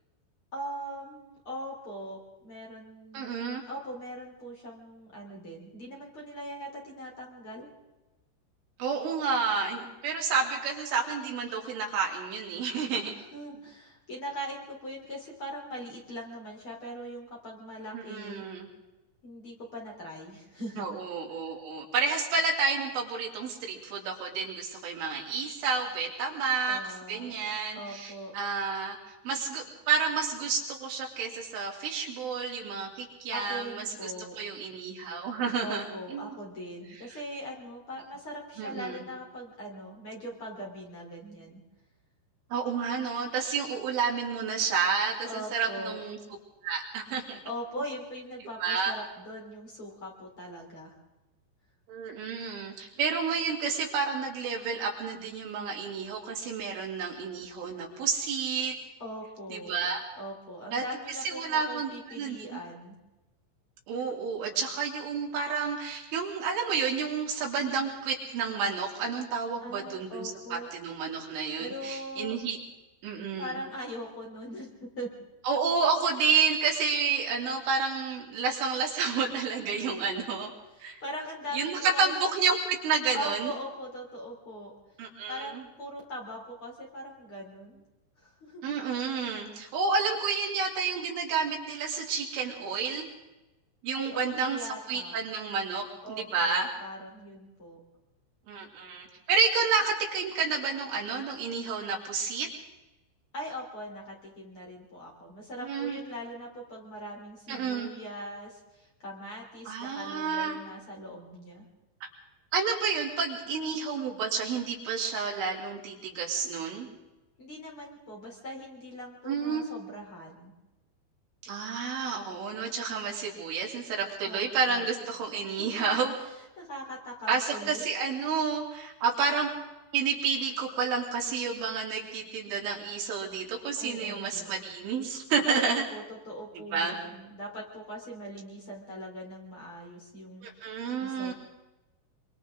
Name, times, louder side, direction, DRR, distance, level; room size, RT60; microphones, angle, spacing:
voice 1, 0.5-3.3 3.6-7.7 13.1-18.4 19.2-20.9 26.7-28.3 33.3-34.3 35.6-41.6 45.2-46.0 47.4-50.9 59.0-59.9 60.1-62.9 69.6-70.7 71.6-72.3 73.4-74.7 75.0-75.1 79.7-80.4 80.8-82.1 83.1-84.7 85.3-87.8 88.2-88.7 93.9-95.2 96.0-97.8 103.3-111.7 117.4-120.5 124.2-124.9 125.6-127.9 133.8-134.5 135.4-140.5 141.0-141.3, equal, 30° left, -2 dB, 4.4 m, -41 dB
voice 2, 3.1-3.6 8.8-13.1 17.9-18.7 20.8-26.8 27.1-34.1 34.4-36.4 37.1-37.2 38.6-39.0 42.5-46.2 46.6-47.4 48.6-48.9 51.9-58.8 59.5-60.0 60.7-61.9 62.2-62.6 63.9-72.6 73.0-73.6 75.5-80.5 80.8-81.0 81.5-83.5 85.0-85.6 88.6-93.1 93.8-95.9 96.2-96.7 98.5-102.5 105.6-106.0 107.5-107.9 109.7-110.6 112.0-112.1 112.5-116.9 119.3-119.7 121.4-126.2 127.3-129.5 129.9-135.8 136.6-137.0 140.4-141.3, right 5 dB, 80° right, -1 dB, 5.6 m, -30 dB
26.5 x 25.0 x 3.9 m, 1.0 s
omnidirectional pair, 5.6 m